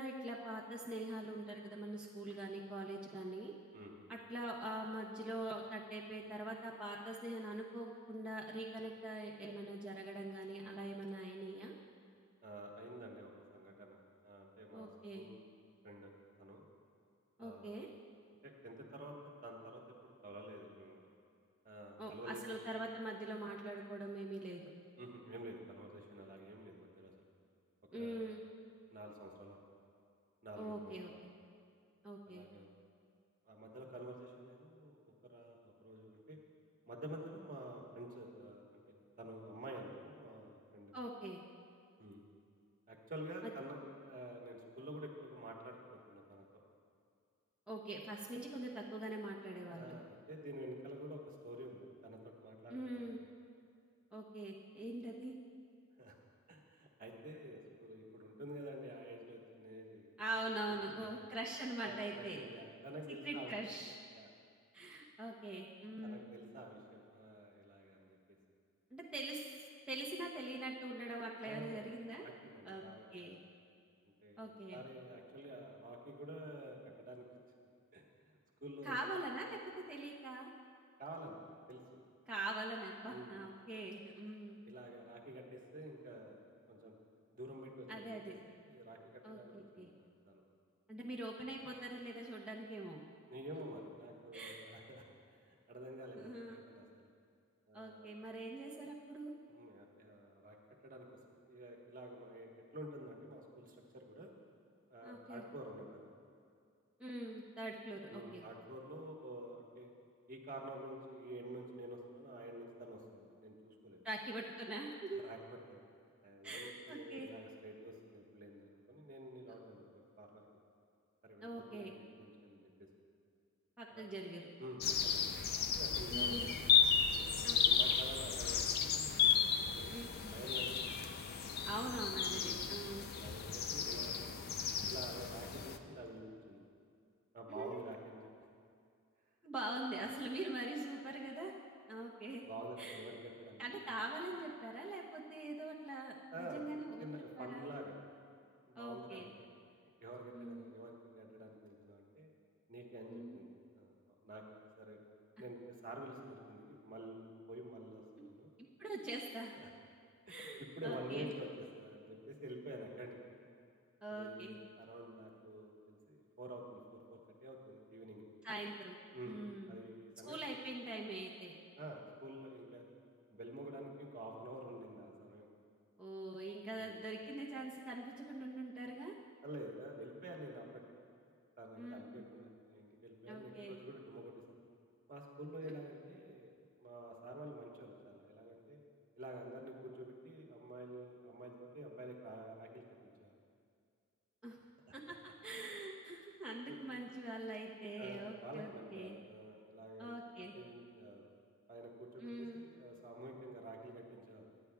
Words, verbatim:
ఇట్లా పాత స్నేహాలు ఉంటారు కదా! మన స్కూల్ గాని, కాలేజ్ గాని. హ్మ్. అట్లా ఆహ్, మధ్యలో కట్ అయిపోయి తర్వాత ఆ పాత స్నేహాన్ని అనుకోకుండా రీకనెక్ట్ ఏమైనా జరగడం గాని అలా ఏమన్నా అయినియా? ఆ! అయిందండి ఒక సంఘటన. ఆహ్, అంటే మా ఓకే. స్కూల్ ఫ్రెండ్ తను. ఓకే. ఆహ్, అంటే టెన్త్ తర్వాత దాని తర్వాత ఎప్పుడు కలవలేదు మేము. ఆహ్, ఓహ్! అసలు కలవలేదు. తర్వాత మధ్యలో మాట్లాడుకోవడం ఏమీ లేదు. హుహు. ఏం లేదు. కన్వర్జేషన్ అలాగ ఏం లేదు మధ్యలో అసలు. ఒక హ్మ్. నాలుగు సంవత్సరాల వరకు. నాలుగు, ఐదు ఓకే. సంవత్సరాల ఓకే. వరకు. ఓకే. అలాగా ఆ మధ్యలో కన్వర్జేషన్ లేదు. ఒకర ఒకరోజు అంటే మధ్య మధ్యలో మా ఫ్రెండ్స్ ఆహ్, అంటే తను అమ్మాయన్నమాట మా ఫ్రెండ్‌కి. ఓకే. హ్మ్. యాక్చువల్‌గా అద్ తను ఆహ్, నేను స్కూల్‌లో గూడా ఎక్కువగా మాట్లాడకపోతుండే తనతో. ఓకే. ఫస్ట్ నుంచి కొంచెం తక్కువగానే ఆ! మాట్లాడేవాళ్ళు. అంటే దీని వెనకాల గూడా ఒక స్టోరీ ఉంది. తనతోటి హ్మ్. మాట్లాడకపోవడానికి. ఓకే. ఏంటది? అయితే ఇప్పుడు ఇప్పుడుంటుంది గదండీ! ఆ ఏజ్‌లో టీనేజ్ అవునవును. ఓహ్! క్రష్ ఆ! అనమాట అయితే. Crush yeah! తనకు తెలుసు సీక్రెట్ ఆ క్రష్. విషయం. యాహ్! ఓకే. హ్మ్. తనకు తెలుసు ఆ విషయం. ఆహ్, ఇలాగ అని జెప్పేసి. అంటే తెలిస్ తెలిసినా తెలియనట్టు ఉండడం అట్లా ఆ! ఏమైనా జరిగిందా? పట్టిందండి బాగా. ఓకే. అంటే ఓకే. ఒకసారి యాక్చువల్‌గా రాఖీ గూడా కట్టడానికొచ్చింది. స్కూల్‌లో కావాలనా? లేకపోతే తెలియకా? కావాలని తెలుసు. కావాలని అబ్బా! హ్మ్. ఓకే. హ్మ్. ఇలాగ రాఖీ కట్టేస్తే ఇంకా కొంచెం దూరం బెట్టొచ్చని అదే. అదే. జెప్పేసి రాఖీ ఓకే. ఓకే. కట్టడానికొచ్చింది త తను. అంటే మీరు ఓపెన్ అయిపోతారా లేదా చూడ్డానికేమో. ఏమో మరి నాకు అర్థం గాలేదు ఆ ఆహా! సంఘటన అసలు. ఓకే. ఆహ్, మరేం జేశారప్పుడు? హ్మ్. యాహ్! యాహ్! రాఖీ కట్టడానికొస్తే ఇగ ఇలాగ మ ఎ ఎట్లుంటుందంటే మా స్కూల్ స్ట్రక్చర్ గూడా ఆహ్, ఓకే. థర్డ్ ఫ్లోర్ అన్నట్టు అది. హ్మ్. Third floor. హ్మ్. ఓకే. థర్డ్ ఫ్లోర్‌లో ఓహ్, అంటే ఈ కార్నర్ నుంచి ఈ ఎండ్ నుంచి నేనొస్తున్నాను. ఆ ఎండ్ నుంచి తనొస్తుంది. నేను చూసుకోలేదు. రాఖీ పట్టుకొనా? రాఖీ పట్టుకొని. ఆహ్, ఇదేంటిది ఓకే. ఇలాగ స్ట్రెయిట్‌గా వస్తుంది ఎప్పుడు లేనిది అనుకోని నేను ఇలాగ ఒక కార్నర్‌కి సరే ఓకే. వెళ్ళిపోతుందిలే ఇటు నుంచి అని జెప్పేసి పక్కకి ఆహ్, జరిగారు. హ్మ్. పక్కకు జరిగేసి అటు ఇలాగ హ్మ్. ఏం మాట్లాడాలో అర్థం గాక అంటే హ్మ్. భయం గదండీ! అవునవును. అదేలే. ఆ! భయం గాబట్టి ఏమనలేదు. ఇలా ఆమె రాఖీ తీసింది నాకు జూపిచ్చింది. ఆ! హ్మ్. బావుంది రాఖీ అని జెప్పి. బావుంది. అసలు మీరు మరి సూపర్ గదా! ఓకే. బావుంది ఎవరికి గట్టడానికి అంటే అని జెప్పి. కావాలని జెప్పారా? లేపోతే ఏదో అట్లా ఆ! నిజంగానే ఓ చిన్న ఫన్ చెప్పారా? లాగా. బావుంది ఓకే. రాఖీ. ఎవరు హ్మ్. గట్టడానికి ఎవరికి గట్టడానికి వెళ్తున్నావంటే, నీకే అని హ్మ్. జెప్పింది. ఆ! నాకు సరే నేను సార్ పిలుస్తున్నారు కిందకి. మళ్ పోయి మళ్ళొస్తున్నాను. ఇప్పుడే వచ్చేస్తా. ఇప్పుడే ఒక ఓకే. మినిట్స్‌లో వచ్చేస్తా అని జెప్పేసి ఎళ్ళిపోయాను అక్కడి నుంచి. అది ఓకే. అరౌండ్ నాకు తెలిసి నాలుగు అవుతుంది. నాలుగు, 4:30 అవుతుంది ఈవినింగ్. సాయంత్రం. హ్మ్. హ్మ్. అది ఈ స్కూల్ సంఘటన అయిపోయిన టైమే అయితే. ఆ! స్కూల్‌లో ఇంకా బెల్ మోగడానికి ఇంకో హాఫ్ అన్ అవర్ ఉండింది ఆ సమయం. ఓహ్! ఇంకా హ్మ్. దొరికిందే ఛాన్స్ కనిపించకుండా ఉండుంటారుగా? లేదు. ఆ! వెళ్ళిపోయాను నేను అప్పటికి. తనకి హ్మ్. కనిపియకుండా ఇంటికెళ్ళిపోయాను. ఓకే. నెక్స్ట్ రోజు గూడా డుమ్మా కొట్టేసాను. మా స్కూల్‌లో హ్మ్. ఎలాగంటే, మా సార్ వాళ్ళు మంచోళ్ళు చాలా. ఎలాగంటే, ఇలాగ అందరిని కూర్చోబెట్టి అమ్మాయిలు అమ్మాయిలతోటి అబ్బాయిలకి రా రాఖీలు కట్టించేవారు. అందుకు మంచి వాళ్ళైతే. ఆ! ఓకే. వాళ్ళకి ఓకే. మంచివాళ్ళు. ఆ! ఇలాగ ఓకే. కట్టి ఆహ్, పైన హ్మ్. కూర్చోబెట్టేసి ఆహ్, సామూహికంగా రాఖీలు కట్టించేవాళ్ళు.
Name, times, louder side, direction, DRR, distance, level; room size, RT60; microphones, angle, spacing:
voice 1, 0.0-3.5 4.1-11.7 14.7-15.2 17.4-17.9 22.0-24.7 27.9-28.5 30.6-31.3 32.0-32.5 40.9-41.4 43.4-43.5 47.7-49.9 52.7-53.2 54.1-55.3 60.2-62.4 63.1-64.0 64.7-66.3 68.9-72.3 72.6-72.8 73.1-73.4 74.4-74.8 78.8-79.6 79.9-80.5 82.3-84.6 87.9-88.3 89.2-89.9 90.9-93.0 93.5-93.6 94.3-94.6 96.2-96.6 97.7-99.3 105.0-105.4 107.0-108.4 114.0-115.2 116.4-117.3 121.4-121.9 123.8-124.5 126.1-126.5 127.4-127.6 129.8-130.3 131.6-133.1 137.5-137.9 139.4-141.5 141.9-142.4 142.8-143.1 143.6-147.1 147.4-147.7 148.7-149.3 150.3-150.7 153.1-153.4 158.2-158.3 158.8-159.5 160.3-161.3 164.0-164.6 168.4-169.0 169.3-169.7 170.3-171.5 176.0-179.1 181.8-182.0 183.3-183.7 185.6-185.7 194.4-194.6 194.9-195.2 195.4-199.2 200.0-200.5 202.2-202.7, right 1 dB, 5° right, -5 dB, 0.9 m, -44 dB
voice 2, 12.4-14.9 15.1-15.4 15.8-16.1 16.4-16.6 17.4-17.8 18.4-19.1 19.4-21.0 21.6-22.5 25.0-27.1 27.9-28.4 28.9-29.6 30.4-31.2 32.3-32.7 33.4-36.4 36.9-38.8 39.2-40.9 42.0-42.2 42.9-43.8 44.0-45.8 46.1-46.5 49.8-53.1 56.0-56.2 56.5-61.1 61.8-63.5 64.1-64.3 66.0-68.2 71.4-71.9 72.2-73.4 74.2-74.4 74.7-77.3 77.9-79.0 81.0-81.4 81.7-82.0 83.1-83.4 84.7-86.4 86.7-86.9 87.3-90.4 93.3-95.0 95.7-97.1 97.7-98.1 99.5-100.6 100.8-101.1 101.5-104.3 104.9-106.1 108.1-109.9 110.3-114.0 115.2-115.4 115.7-115.8 116.2-119.9 120.2-120.5 121.2-122.9 123.9-124.0 124.6-125.4 125.7-126.4 127.1-128.8 129.4-129.9 130.3-130.9 132.3-132.5 133.1-134.5 134.9-136.6 137.3-138.3 142.4-143.9 146.3-146.7 147.0-148.0 148.6-149.5 150.0-152.3 152.7-153.5 153.7-153.9 154.2-155.0 155.4-158.5 159.6-159.7 160.3-160.4 160.8-161.5 161.7-163.2 164.1-168.3 169.1-169.4 169.7-170.3 171.8-172.8 173.3-175.5 176.8-176.9 179.4-180.8 181.6-184.3 185.1-186.5 186.8-188.8 189.2-193.3 196.7-196.8 198.0-200.1 200.5-201.2 201.7-204.5, right 1 dB, 40° right, 0 dB, 1.3 m, -50 dB
sound 1, 124.8-135.8, left 7 dB, 50° left, 0.5 m, -34 dB
22.5 x 9.8 x 2.3 m, 2.2 s
head